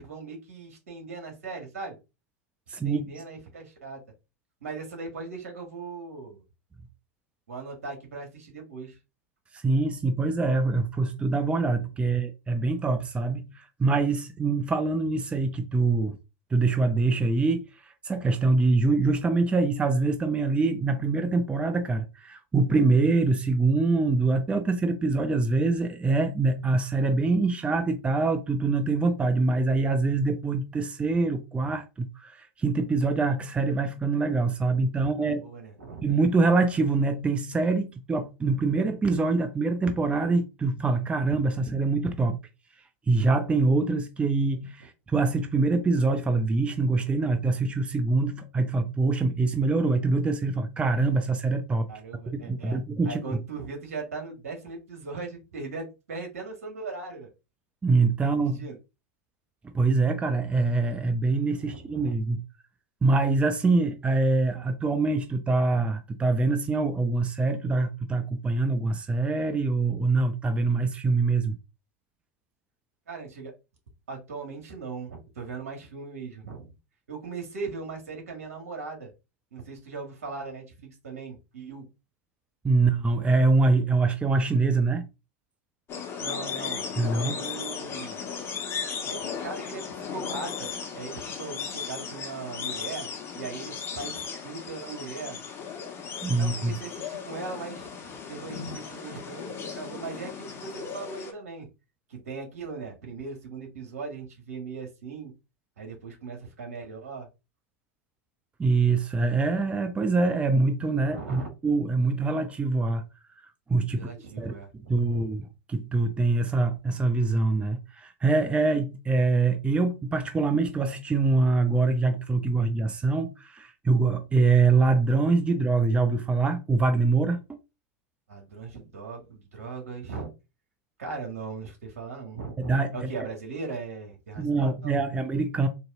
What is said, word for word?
vão meio que estendendo a série, sabe? Sim. Estendendo aí fica chata. Mas essa daí pode deixar que eu vou, vou anotar aqui pra assistir depois. Sim, sim, pois é, eu fosse tu dar uma olhada, porque é bem top, sabe? Mas em- falando nisso aí que tu, tu deixou a deixa aí, essa questão de ju- justamente é isso, às vezes também ali na primeira temporada, cara, o primeiro, o segundo, até o terceiro episódio, às vezes, é, né, a série é bem chata e tal, tu, tu não tem vontade, mas aí às vezes depois do terceiro, quarto, quinto episódio, a série vai ficando legal, sabe? Então, é Boa, né? e muito relativo, né? Tem série que tu, no primeiro episódio da primeira temporada e tu fala, caramba, essa série é muito top. E já tem outras que aí tu assiste o primeiro episódio e fala, vixe, não gostei não. Aí tu assiste o segundo, aí tu fala, poxa, esse melhorou. Aí tu vê o terceiro e fala, caramba, essa série é top. Caramba, é, é. Aí quando tu vê, tu já tá no décimo episódio, perdendo, perde até a noção do horário, velho. Então, Assistindo. pois é, cara, é, é bem nesse estilo mesmo. Mas assim, é, atualmente tu tá, tu tá vendo assim al- alguma série, tu tá, tu tá acompanhando alguma série ou, ou não? Tu tá vendo mais filme mesmo? Cara, antiga, atualmente não. Tô vendo mais filme mesmo. Eu comecei a ver uma série com a minha namorada. Não sei se tu já ouviu falar da Netflix também. Yu. Não, é uma, eu acho que é uma chinesa, né? Não, não. É Não? um. Um cara que ele é psicopata. Aí ele ficou obcecado por uma mulher. E aí ele faz tudo pela mulher. Então eu Uhum. comecei a assistir com ela, mas depois a gente assistiu, acabou. Mas é aquilo que você falou aí também. Que tem aquilo, né? Primeiro, segundo episódio, a gente vê meio assim. Aí depois começa a ficar melhor. Isso, é, é- pois é, é muito, né? o- É muito relativo a os Muito tipos de série relativo, é. que tu, que tu tem essa, essa visão, né? É, é, é, eu, particularmente, estou assistindo uma agora, já que tu falou que gosta de ação, eu, go- é Ladrões de Drogas, já ouviu falar? O Wagner Moura? Ladrões de dro- drogas. Cara, não, não escutei falar, não. É da, É o que? É é, brasileira? É internacional? não, é, Não. é americano.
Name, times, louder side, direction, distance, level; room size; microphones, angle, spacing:
voice 1, 0.0-2.0 2.7-4.0 4.6-6.4 7.5-9.0 12.0-12.1 35.2-36.0 51.9-52.8 53.0-57.3 58.6-58.8 61.6-62.1 73.1-73.5 74.1-76.7 77.1-79.1 79.5-81.9 86.2-86.9 87.2-88.2 89.1-93.1 93.3-95.4 96.4-101.7 102.1-105.3 105.8-107.3 111.0-111.5 113.9-115.4 128.3-130.3 131.0-135.0, right 4 dB, 75° right, 1.6 m, -39 dB
voice 2, 2.7-3.2 9.5-16.2 16.5-35.4 36.0-42.4 43.1-51.9 52.3-53.4 57.8-58.7 59.6-62.4 63.0-71.5 82.6-85.1 87.0-87.3 96.2-96.7 108.6-113.0 113.7-114.1 114.4-114.5 114.9-127.4 132.6-133.1 134.4-135.7, right 3 dB, 15° right, 0.5 m, -24 dB
sound 1, 85.9-101.3, left 6 dB, 30° left, 1.2 m, -36 dB
4.0 x 2.7 x 2.6 m
hypercardioid pair, 95°, 8 cm